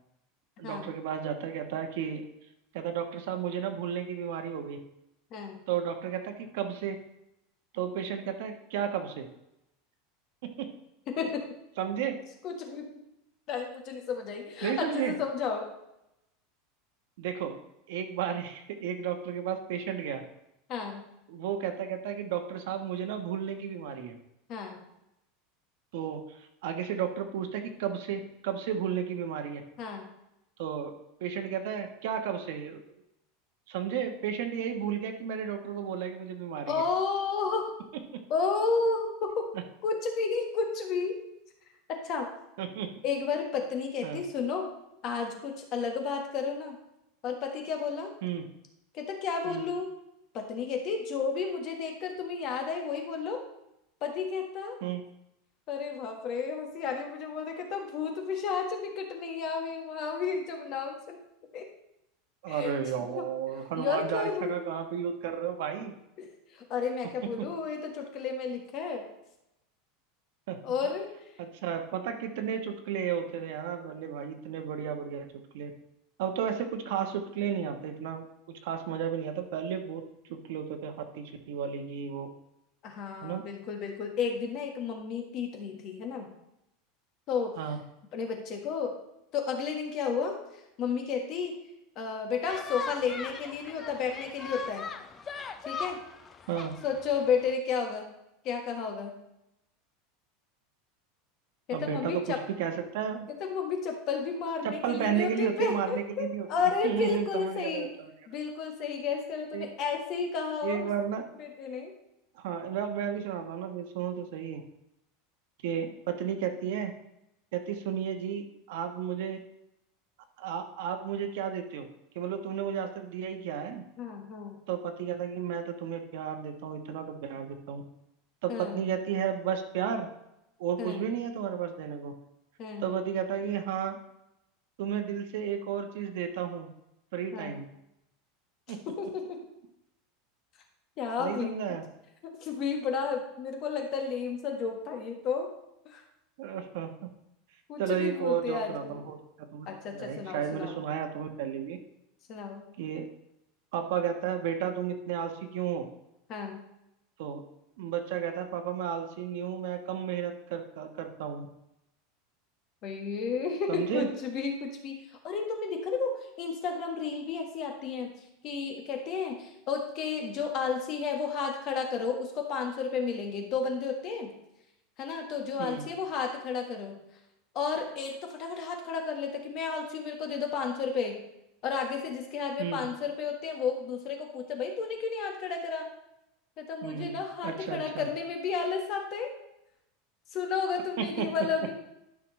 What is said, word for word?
Doctor हाँ। के पास जाता है, कहता है कि कहता है डॉक्टर साहब मुझे ना भूलने की बीमारी हो गई। हाँ। तो डॉक्टर कहता है कि कब से? तो पेशेंट कहता है क्या कब से? समझे? कुछ भी, पहले मुझे नहीं समझ आई, नहीं अच्छे समझे? से समझाओ। देखो, एक बार एक डॉक्टर के पास पेशेंट गया। हाँ। वो कहता कहता है कि डॉक्टर साहब मुझे ना भूलने की बीमारी है। हाँ। तो आगे से डॉक्टर पूछता है कि कब से कब से भूलने की बीमारी है? हाँ। तो पेशेंट कहता है क्या कब से? समझे? पेशेंट यही भूल गया कि मैंने डॉक्टर को बोला है कि मुझे बीमारी है। ओ ओ कुछ भी कुछ भी। अच्छा, एक बार पत्नी कहती हाँ। सुनो, आज कुछ अलग बात करो ना। और पति क्या बोला? हम्म। कहता क्या हम्म। बोलूं? पत्नी कहती जो भी मुझे देखकर तुम्हें याद आए वही बोलो। पति कहता हम्म। अरे बाप रे, हंसी आ रही है मुझे। बोलते कहता भूत पिशाच निकट नहीं आवे महावीर जब नाम से। अरे यार, यार हनुमान क्या चालीसा का कहाँ पे यूज कर रहे हो भाई? अरे मैं क्या बोलूं, ये तो चुटकुले में लिखा है। और अच्छा, पता कितने चुटकुले होते थे यार पहले भाई, इतने बढ़िया बढ़िया चुटकुले। अब तो ऐसे कुछ खास चुटकुले नहीं आते, इतना कुछ खास मजा भी नहीं आता। पहले बहुत चुटकुले होते थे, हाथी छुट्टी वाली ये वो, है ना? हाँ बिल्कुल बिल्कुल। एक दिन ना एक मम्मी पीट रही थी, है ना, तो हाँ। अपने बच्चे को। तो अगले दिन क्या हुआ, मम्मी कहती "अ, बेटा सोफा लेटने के लिए नहीं होता, बैठने के लिए होता है, ठीक है"। हाँ। सोचो बेटे ने क्या होगा, क्या कहा होगा? अब कहता बेटा मम्मी तो कुछ चप भी कह सकता है। कहता मम्मी चप्पल भी मारने के चप्पल लिए नहीं पहनने के लिए होती होती है, मारने के लिए नहीं अरे होती। बिल्कुल समझ गया सही, मैं, समझ गया बिल्कुल सही गैस करो, तूने मैं। ऐसे ही कहा हो एक बार ना, बेटे ने। हाँ मैं मैं भी सुनाता हूँ ना, फिर सुनो तो सही। कि पत्नी कहती है, कहती सुनिए जी, आप मुझे आ, आप मुझे क्या देते हो, कि मतलब तुमने मुझे आज तक दिया ही क्या है? हाँ हाँ तो पति कहता है कि मैं तो तुम्हें प्यार देता हूँ, इतना तो प्यार देता हूँ। तो पत्नी हाँ कहती है बस प्यार, और कुछ भी हाँ नहीं है तुम्हारे पास देने को? तो हाँ पति कहता है कि हाँ, तुम्हें दिल से एक और चीज देता हूँ, फ्री टाइम। हाँ। क्या नहीं समझा है? भी, भी बड़ा मेरे को लगता है लेम सा जोक था ये तो। कुछ चलो भी एक और बोलते हैं जोक सुनाता हूँ, आजकल। हो सकता है तुम्हें अच्छा पसंद अच्छा, आए, सुनाओ शायद मैंने सुनाओ सुनाया तुम्हें पहले भी। सुनाओ। कि पापा कहता है बेटा तुम इतने आलसी क्यों हो? हाँ तो बच्चा कहता है पापा मैं आलसी नहीं हूँ, मैं कम मेहनत करता करता हूँ। ये समझे? कुछ भी कुछ भी। और एक तुमने देखा ना वो इंस्टाग्राम रील भी ऐसी आती हैं कि कहते हैं उसके जो आलसी है वो हाथ खड़ा करो, उसको पांच सौ रुपए मिलेंगे। दो बंदे होते हैं, है ना, तो जो आलसी हम्म। है वो हाथ खड़ा करो। और एक तो फटाफट हाथ खड़ा कर लेता कि मैं आलसी हूं, मेरे को दे दो पांच सौ रुपए। और आगे से जिसके हाथ में हम्म। पांच सौ रुपए होते हैं वो दूसरे को पूछता भाई तूने क्यों नहीं हाथ खड़ा करा? कहता मुझे ना हम्म। हाथ अच्छा खड़ा अच्छा। करने में भी आलस आता है। सुना होगा तुमने ये वाला भी।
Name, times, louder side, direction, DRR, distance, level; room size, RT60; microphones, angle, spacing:
voice 1, 0.6-2.2 2.7-4.8 5.7-7.0 7.7-9.3 10.4-10.7 11.8-12.2 14.6-15.2 17.2-17.5 17.9-20.2 21.3-24.2 25.9-26.2 26.6-29.6 30.6-30.9 31.2-32.8 33.7-36.8 42.6-42.9 44.0-44.2 48.2-48.4 49.4-49.7 54.8-55.0 62.4-65.9 67.4-67.5 70.5-70.6 71.4-75.3 75.5-75.7 76.2-80.0 80.3-82.3 83.2-83.4 87.6-87.8 96.5-96.7 101.7-103.3 104.6-108.3 109.5-109.7 110.6-111.2 112.4-114.6 115.6-116.9 117.5-118.4 118.7-119.4 120.4-121.9 122.1-123.8 124.7-127.8 128.4-130.1 130.6-132.1 132.8-134.0 134.8-136.7 137.1-137.6 138.7-138.8 141.2-141.8 146.4-146.9 147.8-151.8 152.8-153.1 153.7-155.9 157.2-157.4 157.8-161.5 163.7-164.1 175.6-175.9 182.6-182.9 186.8-188.1 191.0-191.3, right 8 dB, 65° right, 6 dB, 1.2 m, -33 dB
voice 2, 11.1-11.4 12.4-12.9 13.5-15.7 20.7-21.0 24.5-24.8 29.8-30.1 36.7-37.7 38.3-39.5 39.8-41.2 41.9-42.3 43.0-44.7 45.0-46.8 47.2-48.1 48.9-49.9 50.3-53.4 54.0-54.8 55.7-61.2 61.5-61.7 62.5-62.7 63.0-63.3 63.8-64.6 66.2-69.0 70.6-71.1 82.8-86.3 87.3-87.6 88.1-89.0 89.3-90.4 90.8-91.6 91.9-94.9 95.7-96.0 96.8-98.1 98.4-99.1 101.7-102.4 103.3-107.9 108.3-110.9 111.4-111.9 124.0-124.6 128.5-128.8 130.8-131.0 132.6-132.9 137.3-137.5 138.9-139.4 141.0-141.5 142.2-145.5 145.8-146.0 147.7-149.0 149.7-150.8 152.3-152.6 156.3-156.6 162.8-168.1 168.4-174.3 175.0-177.0 177.5-181.2 181.6-185.9 186.6-189.3 190.3-191.7, left 5 dB, 35° left, 3 dB, 1.5 m, -32 dB
sound 1, 92.5-97.5, left 6 dB, 20° left, 0.4 m, -40 dB
12.5 x 6.2 x 3.2 m, 0.85 s
supercardioid pair, 165°, 0 cm